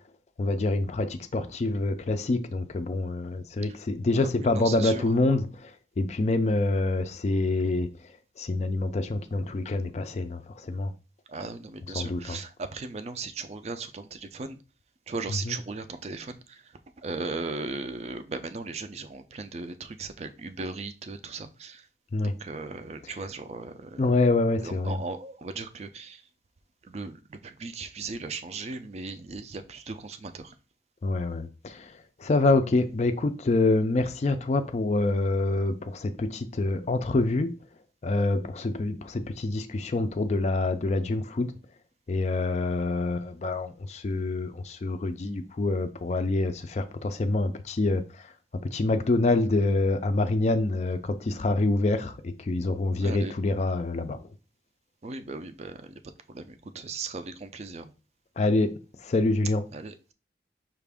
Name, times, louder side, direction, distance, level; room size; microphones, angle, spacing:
voice 1, 0.4-5.7 6.0-7.9 8.4-10.9 12.0-12.2 15.5-15.6 22.1-22.3 24.0-25.0 31.0-31.9 32.2-37.6 38.0-41.5 42.1-48.0 48.7-54.2 58.4-59.6, left 2 dB, 40° left, 0.4 m, -26 dB
voice 2, 4.0-5.2 11.3-14.6 15.1-21.9 22.2-24.0 24.6-26.2 26.8-30.5 53.0-53.3 55.0-56.0 56.3-57.9 59.7-60.1, right 3 dB, 35° right, 0.4 m, -37 dB
5.7 x 2.4 x 3.4 m
head